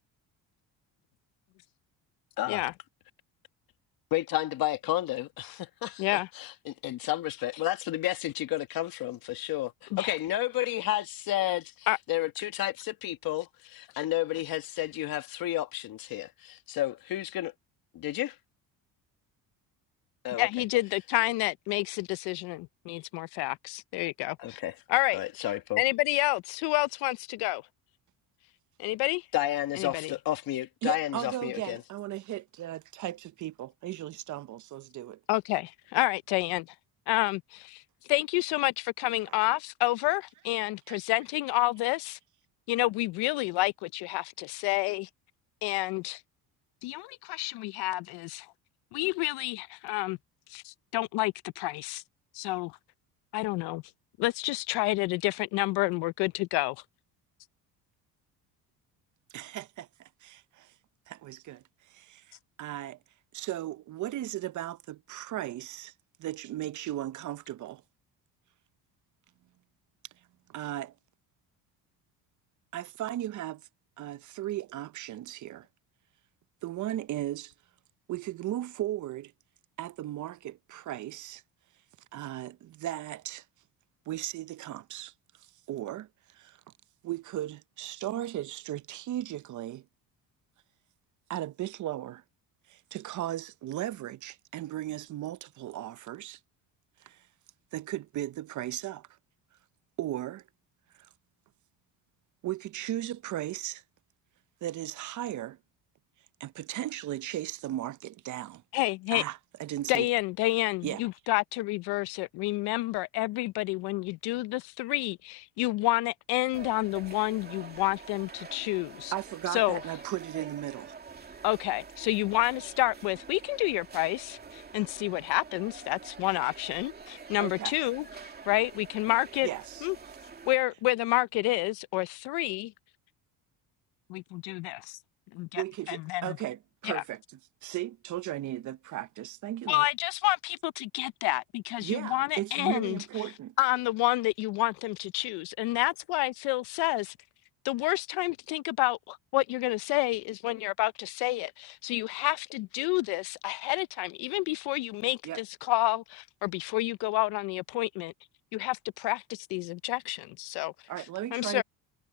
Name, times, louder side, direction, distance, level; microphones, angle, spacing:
voice 1, 4.1-11.6 12.1-17.5 17.9-18.4 20.2-20.5 24.4-24.8 25.1-25.8 29.3-31.8, left 15 dB, 60° left, 1.5 m, -31 dB
voice 2, 20.3-24.6 24.9-25.2 25.8-27.6 28.8-29.2 29.7-30.1 35.3-36.7 37.1-37.8 38.1-42.2 42.7-45.1 45.6-46.2 46.8-48.5 48.9-50.2 50.5-52.0 52.3-52.8 53.3-53.8 54.2-56.8 108.7-109.2 109.9-119.1 119.5-119.8 121.4-128.1 128.5-129.5 129.8-130.0 130.5-132.7 134.1-135.0 135.3-136.4 136.8-137.0 139.7-143.0 143.6-147.1 147.6-158.1 158.5-160.7 161.3-161.6, left 20 dB, 80° left, 0.7 m, -29 dB
voice 3, 30.8-35.2 39.3-39.4 40.9-41.0 59.3-60.7 61.1-63.0 63.3-65.9 66.2-67.8 70.5-70.9 72.7-73.6 74.0-75.7 76.6-77.5 78.1-79.3 79.8-81.4 82.1-83.4 84.1-85.1 85.7-86.1 86.3-86.6 87.0-89.8 91.3-92.2 92.7-96.4 97.0-97.2 97.7-99.1 100.0-100.4 101.0-101.1 102.4-103.8 104.6-105.6 106.4-108.6 109.1-110.1 110.8-111.0 119.1-120.9 127.4-127.7 129.4-129.9 135.6-137.2 137.6-139.9 141.8-143.5 155.2-155.4 160.9-161.6, right 13 dB, 50° right, 0.7 m, -36 dB
sound 1, 116.5-130.5, right 5 dB, 25° right, 2.5 m, -47 dB
cardioid pair, 110°, 38 cm